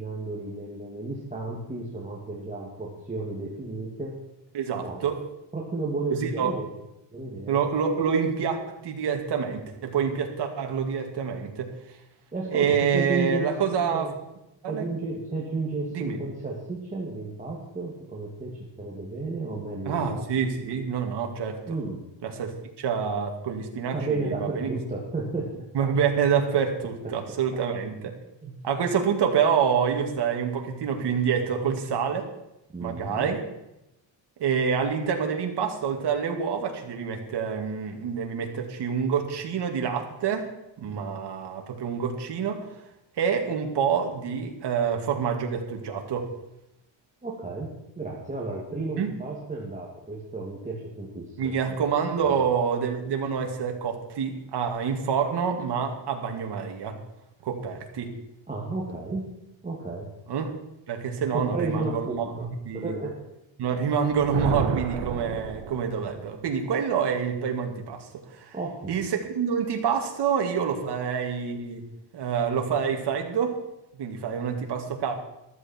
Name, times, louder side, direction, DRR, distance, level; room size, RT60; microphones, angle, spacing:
voice 1, 0.0-4.2 4.8-5.0 5.5-6.7 7.1-7.6 12.3-14.1 14.7-20.3 21.7-22.0 23.9-25.6 28.4-28.5 32.7-33.3 40.8-41.1 47.2-51.8 52.2-52.4 58.5-59.3 59.6-60.1 61.3-62.5 62.7-63.1 68.5-69.0 71.1-71.2 74.8-74.9, right 3 dB, 15° right, -4 dB, 2.4 m, -33 dB
voice 2, 4.5-5.2 6.1-6.5 7.5-11.7 12.5-14.1 14.6-14.8 15.9-16.2 19.9-21.6 22.2-24.7 25.7-28.1 28.4-32.3 32.8-33.4 34.4-40.5 40.8-42.7 43.2-46.3 49.0-49.1 51.4-57.0 57.4-58.2 60.3-60.5 60.9-62.2 62.6-62.9 63.6-68.5 68.9-71.8 72.1-73.6 74.0-75.2, right 7 dB, 60° right, 3 dB, 2.5 m, -27 dB
Thunder, 64.0-66.2, right 8 dB, 80° right, 1.5 m, -31 dB
14.5 x 13.5 x 4.6 m, 0.91 s
cardioid pair, 145°, 46 cm